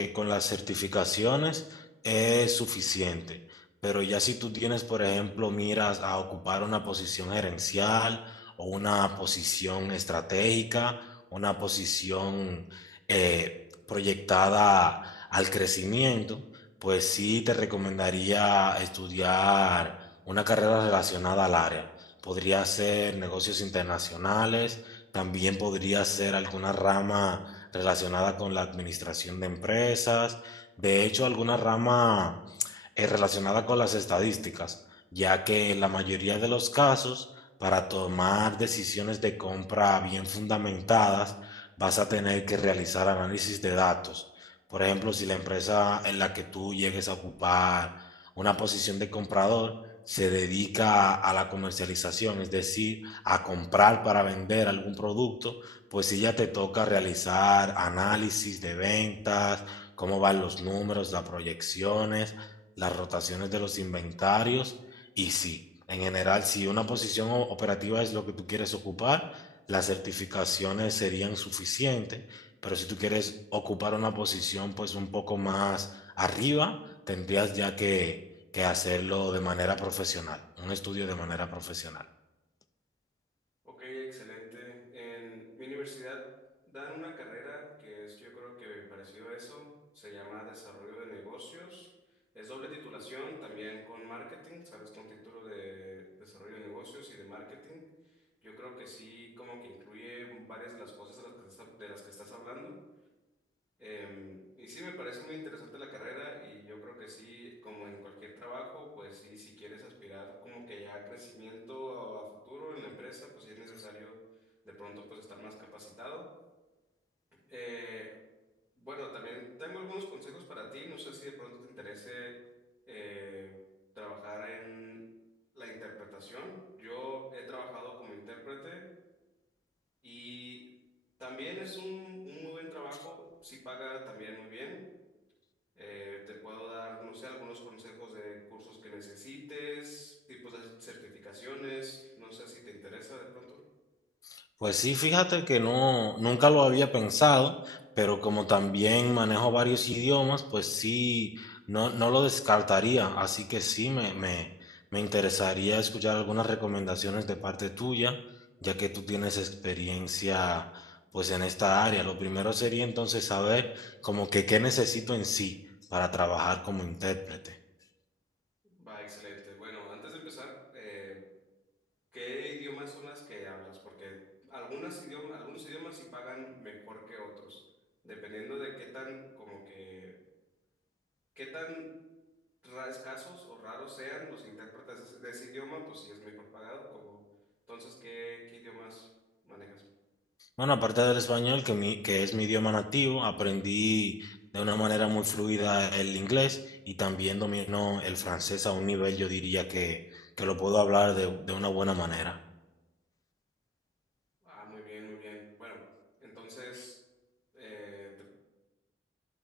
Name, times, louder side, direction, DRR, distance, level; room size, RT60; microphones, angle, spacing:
voice 1, 0.0-13.5 13.9-16.4 16.8-34.8 35.1-49.7 50.1-65.6 65.9-76.7 77.1-78.2 78.5-82.0 144.3-158.2 158.6-165.5 165.9-167.6 190.6-202.4, left 3 dB, 20° left, 11 dB, 0.3 m, -28 dB
voice 2, 83.6-86.3 86.7-89.7 89.9-98.1 98.4-102.7 103.8-114.1 114.6-116.2 117.5-118.2 118.8-122.3 122.9-123.6 123.9-125.0 125.5-128.8 130.0-130.6 131.2-134.8 135.8-143.6 168.6-171.2 172.1-174.2 174.4-177.6 178.0-180.1 181.4-181.9 182.6-187.2 187.7-189.1 189.4-189.8 204.4-205.8 206.2-207.0 207.5-208.3, left 1 dB, 10° right, -8 dB, 2.1 m, -46 dB
12.0 x 7.6 x 2.4 m, 1.1 s
head